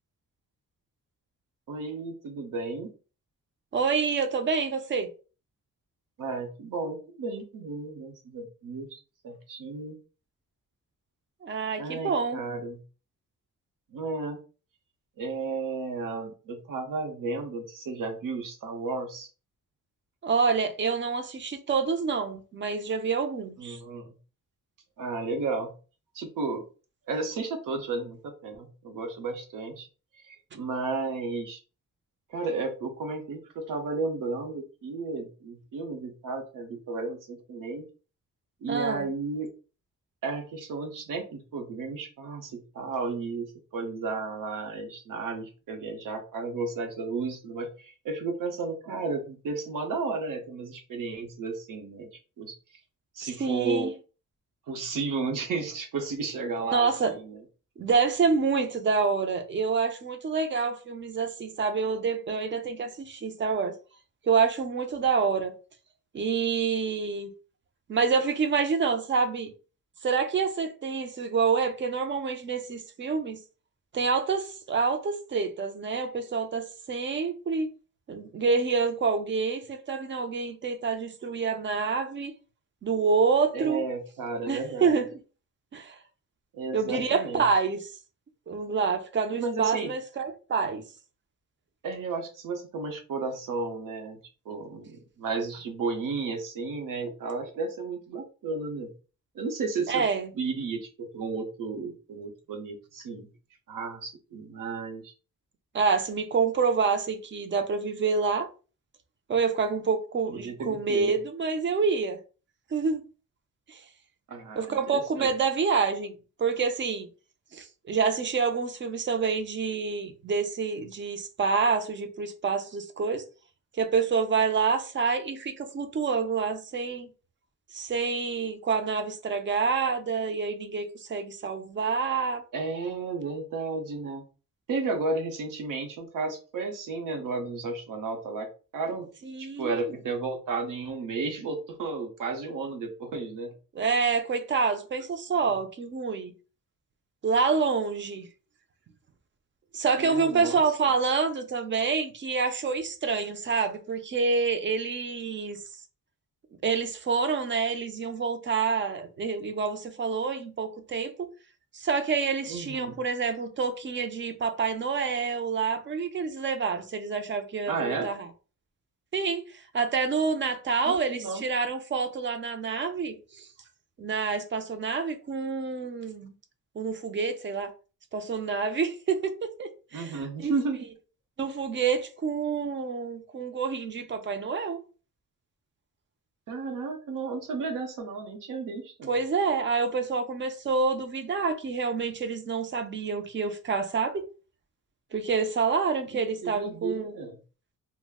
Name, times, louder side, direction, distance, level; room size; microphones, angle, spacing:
voice 1, 1.7-2.9 6.2-9.0 9.2-10.0 11.8-12.8 13.9-14.4 15.2-19.3 23.6-24.1 25.0-25.7 26.1-26.6 27.1-29.9 30.2-31.6 32.3-37.8 38.6-39.5 40.2-52.1 52.4-52.6 53.2-53.9 54.7-57.4 83.5-85.0 86.5-87.5 89.3-89.9 91.8-94.2 94.5-98.9 99.3-100.1 100.4-103.3 103.7-105.1 110.3-111.1 114.3-115.3 132.5-134.3 134.7-138.5 138.7-139.1 139.4-143.5 145.5-145.6 150.0-150.6 162.5-162.9 167.7-168.1 170.8-171.4 179.9-180.8 186.5-189.1 196.1-197.4, right 4 dB, 70° right, 0.8 m, -33 dB
voice 2, 3.7-5.1 11.4-12.4 20.2-23.8 38.7-39.1 53.2-53.9 56.7-57.1 57.8-63.7 64.2-65.5 66.1-67.3 67.9-69.5 70.0-73.4 73.9-77.7 78.1-82.3 82.8-83.8 84.5-85.1 85.7-86.0 86.7-87.9 88.5-90.8 99.9-100.3 105.7-108.5 109.3-112.2 112.7-113.1 113.7-113.8 114.6-116.1 116.4-117.1 117.5-123.2 123.8-127.1 127.7-132.4 139.2-139.8 143.8-146.3 147.2-148.3 149.7-155.6 156.6-161.3 161.7-168.3 169.1-173.5 174.0-176.3 176.8-177.7 178.1-180.5 181.4-184.8 189.1-194.2 195.1-197.1, right 5 dB, 35° right, 0.4 m, -27 dB
2.3 x 2.1 x 3.4 m
wide cardioid pair, 155°, 33 cm